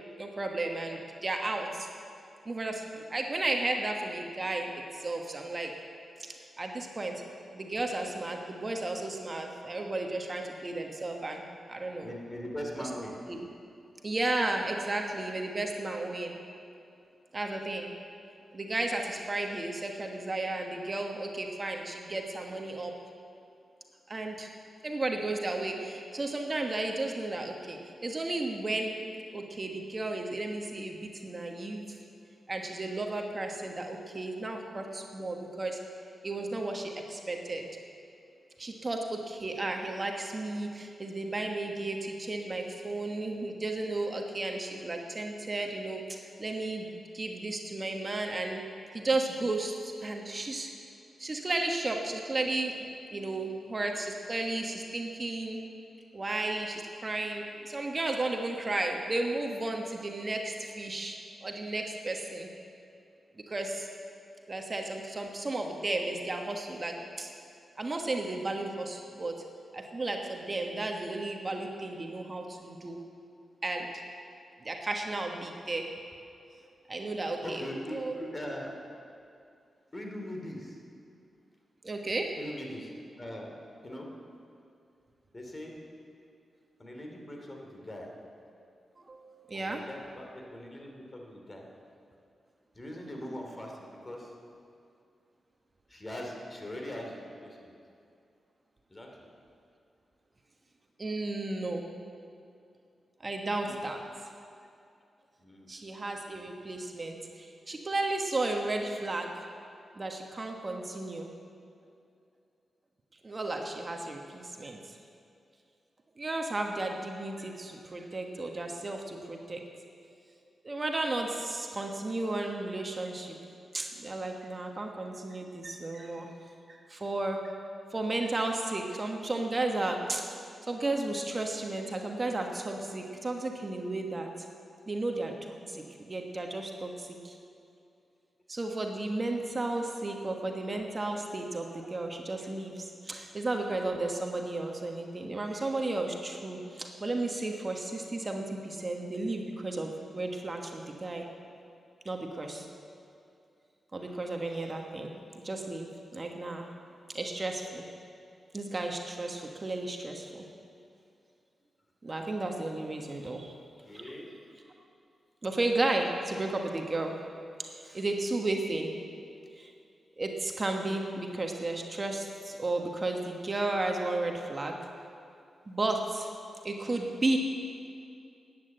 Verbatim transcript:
no problem, and they're out. Move on. Like when I heard that from a guy itself, so I'm like, at this point, the girls are smart, the boys are also smart. Everybody just trying to play themselves, and I don't know. May, may the best man win. Yeah, exactly. May the best man win. That's the thing. The guy satisfied his sexual desire, and the girl, okay, fine, she gets her money up, and everybody goes that way. So sometimes I just know that okay, it's only when okay the girl is let me say a bit naive, and she's a lover person that okay it now hurts more because it was not what she expected. She thought, okay, ah, he likes me, he's been buying me gifts, he changed my phone, he doesn't know, okay, and she's like tempted, you know, let me give this to my man, and he just ghosts, and she's she's clearly shocked, she's clearly, you know, hurt, she's clearly, she's thinking, why, she's crying. Some girls don't even cry, they move on to the next fish, or the next person, because, like I said, some, some, some of them, is their hustle, like, I'm not saying it's a valid hustle, but I feel like for them, that's the only valid thing they know how to do. And they're cashing out big there. I know that, okay. Okay, uh, riddle me this. Okay. Riddle me this. Uh, you know, they say when a lady breaks up with a guy, when a, Yeah. guy, when a lady breaks up with a guy, the reason they move on fast is because she has, she already has a replacement. Is that true? Mm, no, I doubt that. She has a replacement. She clearly saw a red flag that she can't continue. Not like she has a replacement. Girls have their dignity to protect or their self to protect. They rather not continue one relationship. They're like, nah, I can't continue this no more. For for mental sake. Some some guys are some guys will stress you mentally. Some guys are toxic. Toxic in a way that they know they are toxic, yet they're just toxic. So for the mental sake or for the mental state of the girl, she just leaves. It's not because of there's somebody else or anything. There might be somebody else, true. But let me say for sixty, seventy percent they leave because of red flags from the guy. Not because. Not because of any other thing. They just leave. Like, nah, it's stressful. This guy is stressful, clearly stressful. But I think that's the only reason though. But for a guy to break up with a girl, it's a two-way thing. It can be because they're stressed or because the girl has one red flag, but it could be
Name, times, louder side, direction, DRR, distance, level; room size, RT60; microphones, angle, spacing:
voice 1, 0.2-1.9 2.4-4.7 4.9-5.7 6.2-7.2 7.5-12.1 12.8-12.9 13.3-13.5 14.0-16.4 17.3-17.9 18.5-22.9 24.1-24.5 24.8-28.9 29.3-32.0 32.5-35.8 36.2-37.7 38.6-46.9 47.1-48.6 48.9-50.7 51.2-55.6 56.1-62.5 63.5-63.9 64.5-67.3 67.8-69.3 69.7-73.0 73.6-73.9 74.6-75.9 76.9-77.7 77.9-78.2 81.8-82.3 89.0-89.8 101.0-101.9 103.2-104.0 105.7-109.3 110.0-111.3 113.2-114.9 116.2-119.6 120.6-123.4 123.7-126.3 126.7-127.6 127.9-130.2 130.7-134.3 134.9-137.4 138.5-151.3 152.0-152.7 153.9-155.9 156.1-156.7 157.1-157.8 158.5-160.4 162.0-163.5 163.9-164.1 165.4-167.1 167.7-168.9 169.6-169.7 170.2-174.8 175.7-176.3 176.6-177.4, right 2 dB, 40° right, 2 dB, 1.3 m, -33 dB
voice 2, 12.0-13.1 77.4-78.7 79.9-80.8 82.4-83.5 83.8-84.1 85.3-85.8 86.8-88.1 89.5-91.7 92.7-94.3 95.9-97.7 98.9-99.2 103.6-103.8 105.4-105.7 163.8-164.3, equal, 30° left, 1 dB, 2.8 m, -41 dB
12.0 x 8.8 x 7.8 m, 2.5 s
cardioid pair, 55°, 0 cm